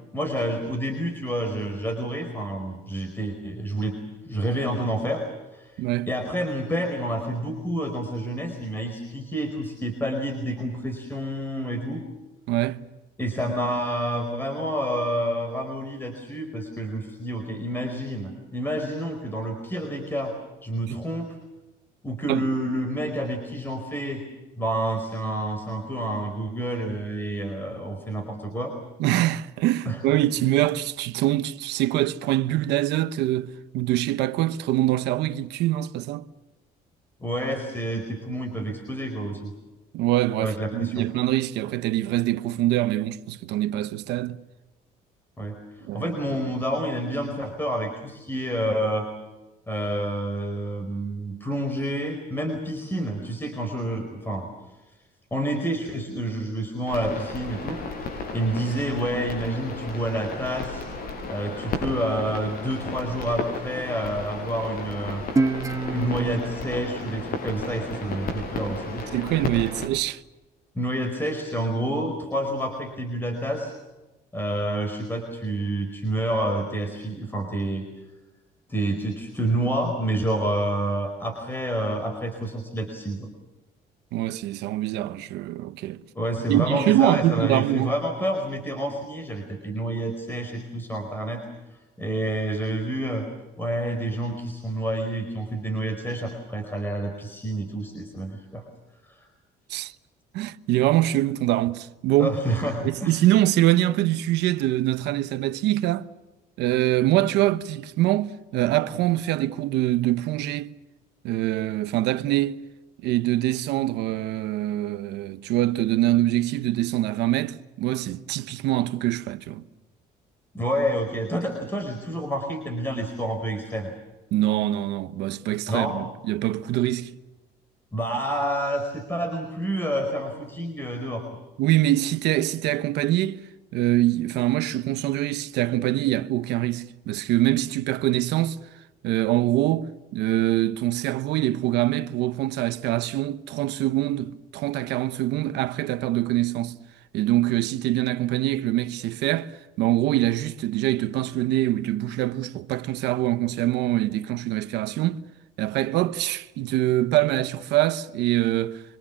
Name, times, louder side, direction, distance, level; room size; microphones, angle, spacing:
voice 1, 0.1-4.0 4.2-5.2 5.5-5.7 6.1-12.0 13.2-20.3 20.6-21.3 22.0-24.2 24.6-28.7 29.8-30.0 37.2-39.5 40.4-41.1 45.4-45.6 45.9-49.1 49.7-54.5 55.3-57.8 58.3-60.9 61.3-65.2 65.9-69.1 70.7-73.7 74.3-77.8 78.7-83.3 86.1-91.4 92.0-93.3 93.6-98.6 99.0-99.3 102.2-103.2 120.5-123.9 125.7-125.9 127.9-131.2, right 1 dB, 10° left, 4.7 m, -28 dB
voice 2, 5.8-6.1 12.5-12.8 20.9-21.0 22.3-22.4 29.0-36.3 39.9-44.4 45.8-46.2 69.1-70.2 84.1-86.0 86.5-87.9 99.7-99.9 100.3-102.3 102.8-106.1 106.6-110.7 111.2-112.6 113.0-119.6 124.3-127.1 131.6-133.4 133.7-138.6 139.0-146.8 147.1-155.2 155.6-158.8, right 15 dB, 85° right, 1.0 m, -24 dB
sound 1, 56.9-69.9, left 3 dB, 60° left, 7.6 m, -34 dB
Guitar, 65.4-68.6, right 3 dB, 20° right, 1.2 m, -29 dB
26.0 x 25.0 x 7.3 m
cardioid pair, 110°, 17 cm